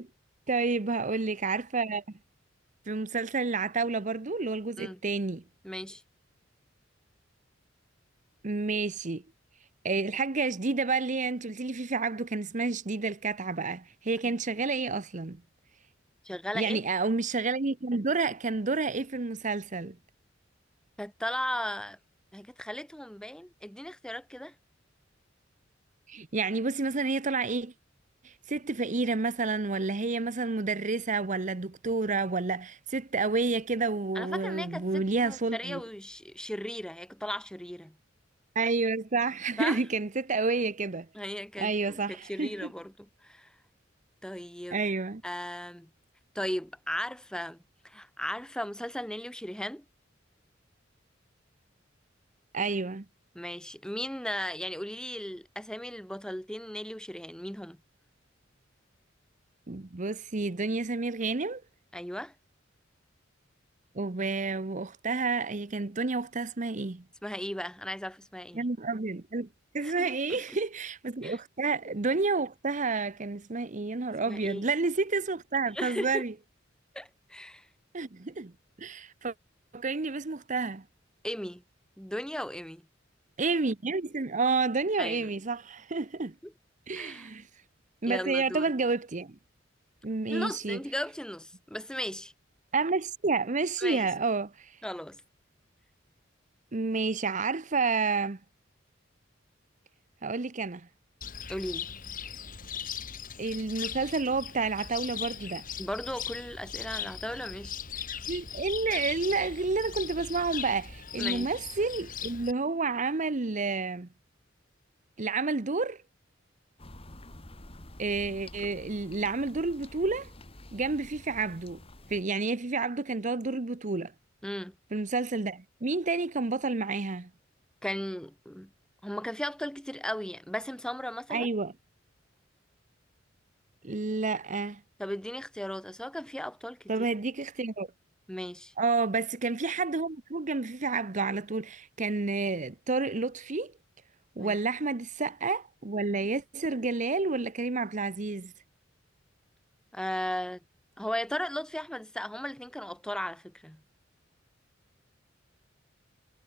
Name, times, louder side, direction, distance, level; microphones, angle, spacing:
voice 1, 0.5-2.0 2.9-5.4 8.4-9.2 9.8-15.4 16.5-20.0 26.1-27.7 28.2-35.8 38.5-41.1 41.6-42.5 44.7-45.2 52.5-53.0 59.7-61.6 63.9-67.0 68.5-69.5 69.7-76.3 77.9-78.5 78.8-79.3 79.7-80.8 83.4-86.3 86.9-87.5 88.0-89.3 90.0-90.8 92.7-94.8 96.7-98.4 100.2-100.9 103.4-105.6 108.3-114.1 115.2-116.0 118.0-120.3 120.7-121.8 122.1-124.1 124.9-127.3 131.3-131.7 133.8-134.8 136.9-137.9 138.8-143.7 144.4-148.5, right 3 dB, 40° right, 0.9 m, -30 dB
voice 2, 5.6-6.0 14.2-14.4 16.2-16.8 21.0-22.0 22.3-24.5 34.2-37.9 39.6-39.8 41.1-43.5 44.2-44.8 45.2-45.9 46.3-47.6 47.8-49.8 53.3-57.8 61.9-62.3 67.2-68.7 69.8-70.4 71.2-71.4 74.2-74.6 75.7-76.2 76.9-77.7 81.2-81.6 82.0-82.8 85.0-85.3 86.4-86.5 86.9-87.3 88.0-88.7 90.3-92.3 93.8-94.1 94.8-95.2 101.5-101.9 105.8-108.0 111.2-111.5 124.4-124.7 127.8-128.7 129.0-131.5 135.0-136.9 138.3-138.7 144.4-144.6 149.9-150.6 151.0-153.8, equal, 5° left, 2.6 m, -36 dB
Cricket, 101.2-112.5, left 8 dB, 45° left, 3.8 m, -39 dB
sound 1, 116.8-122.2, left 1 dB, 30° left, 3.6 m, -49 dB
head